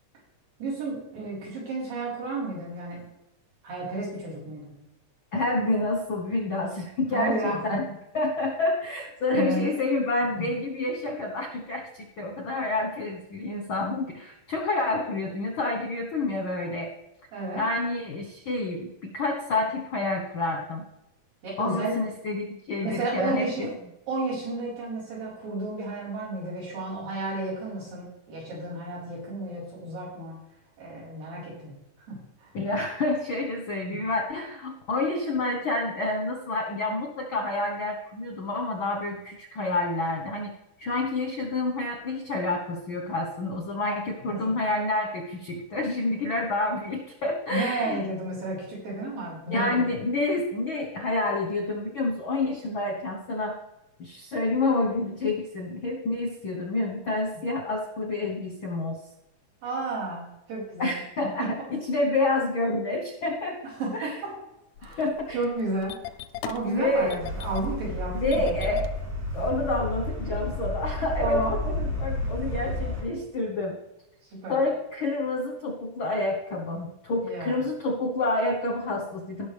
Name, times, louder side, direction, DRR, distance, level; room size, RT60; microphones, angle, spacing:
voice 1, 0.6-3.1 3.6-4.7 7.1-7.8 9.3-9.7 10.4-10.5 17.3-17.6 21.4-22.0 22.8-23.7 24.1-30.4 30.8-31.7 32.1-32.5 44.3-44.6 47.5-49.9 59.6-61.0 61.4-61.5 63.6-64.3 64.8-65.0 65.3-66.0 66.4-68.8 71.2-71.5 74.3-74.6 77.2-77.6, right 2 dB, 80° right, -7 dB, 6.2 m, -32 dB
voice 2, 5.3-7.9 8.1-16.9 17.5-20.8 21.6-23.7 32.5-40.5 40.8-48.0 49.5-53.6 54.0-59.0 60.8-63.6 63.9-64.1 65.0-65.4 66.6-67.2 68.1-68.9 69.3-73.8 74.5-79.5, left 2 dB, 65° left, 2 dB, 1.2 m, -28 dB
Engine starting, 64.8-69.7, left 10 dB, 80° left, 1.7 m, -41 dB
sound 1, 67.2-73.0, left 1 dB, 65° right, 5.6 m, -31 dB
17.0 x 6.1 x 3.4 m, 0.91 s
omnidirectional pair, 3.8 m